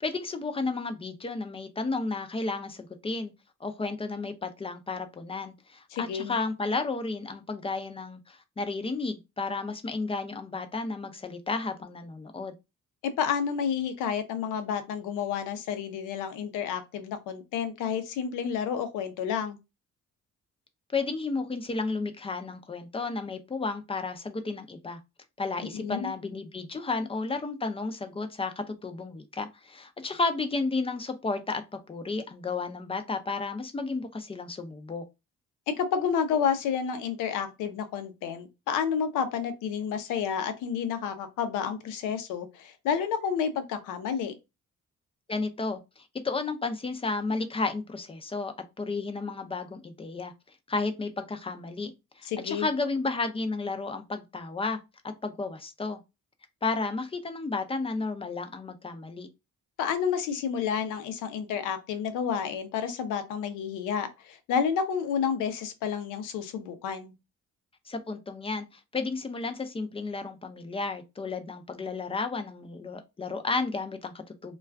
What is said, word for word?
Pwedeng subukan ng mga video na may tanong na kailangan sagutin o kwento na may patlang para punan. At saka Sige. ang palaro rin ang paggaya ng naririnig para mas maengganyo ang bata na magsalita habang nanonood. E paano mahihikayat ang mga batang gumawa ng sarili nilang interactive na content kahit simpleng laro o kwento lang? Pwedeng himukin silang lumikha ng kwento na may puwang para sagutin ng iba. Palaisipan na Mm. binibidyohan o larong tanong-sagot sa katutubong wika. At saka bigyan din ng suporta at papuri ang gawa ng bata para mas maging bukas silang sumubok. Eh kapag gumagawa sila ng interactive na content, paano mapapanatiling masaya at hindi nakakakaba ang proseso, lalo na kung may pagkakamali? Ganito, ituon ang pansin sa malikhaing proseso at purihin ang mga bagong ideya kahit may pagkakamali. At saka Sige. gawing bahagi ng laro ang pagtawa at pagwawasto para makita ng bata na normal lang ang magkamali. Paano masisimulan ang isang interactive na gawain para sa batang nahihiya, lalo na kung unang beses pa lang niyang susubukan? Sa puntong yan, pwedeng simulan sa simpleng larong pamilyar tulad ng paglalarawan ng lo- laruan gamit ang katutubong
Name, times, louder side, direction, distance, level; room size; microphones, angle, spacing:
voice 1, 0.0-3.3 3.6-12.5 20.9-25.0 25.4-31.6 31.9-35.0 45.3-50.3 50.7-54.8 55.0-56.0 56.6-59.3 67.9-74.6, left 3 dB, 20° left, 0.4 m, -32 dB
voice 2, 5.9-6.4 13.0-19.6 25.7-26.1 35.8-44.3 52.3-52.7 59.8-67.1, left 7 dB, 90° left, 0.6 m, -30 dB
2.3 x 2.3 x 3.3 m
cardioid pair, 90°, 30 cm